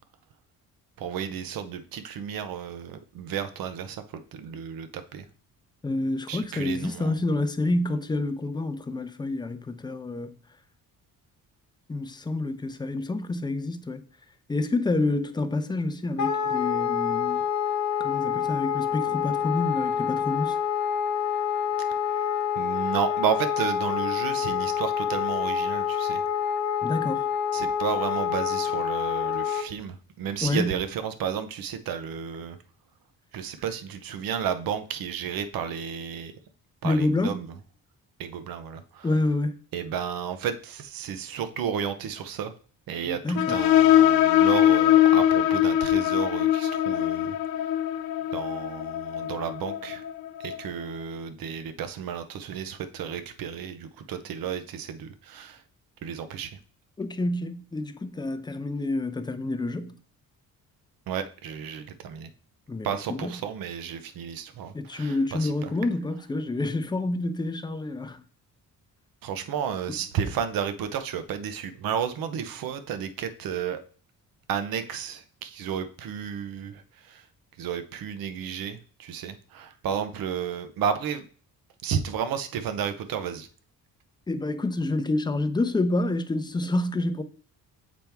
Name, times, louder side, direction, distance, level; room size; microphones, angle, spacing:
voice 1, 1.0-5.3 6.3-7.2 22.1-22.3 22.6-26.2 27.5-32.6 33.3-36.3 36.8-37.5 38.2-39.1 39.7-42.5 42.9-47.4 48.3-50.0 50.4-55.6 56.0-56.6 61.1-62.3 62.8-65.7 69.2-73.8 74.5-77.2 77.6-81.3 81.8-83.5, right 8 dB, 75° right, 0.9 m, -32 dB
voice 2, 5.8-10.3 11.9-14.0 14.5-17.4 18.0-20.6 26.8-27.2 30.4-30.8 36.8-37.4 39.0-39.6 43.0-43.6 57.0-60.0 62.7-63.4 64.7-68.2 84.3-87.2, left 2 dB, 10° left, 0.6 m, -28 dB
Wind instrument woodwind instrument, 16.2-29.7, left 8 dB, 55° left, 0.9 m, -27 dB
sound 1, 43.4-50.7, left 12 dB, 90° left, 0.6 m, -22 dB
7.3 x 4.5 x 3.5 m
cardioid pair, 125°, 35 cm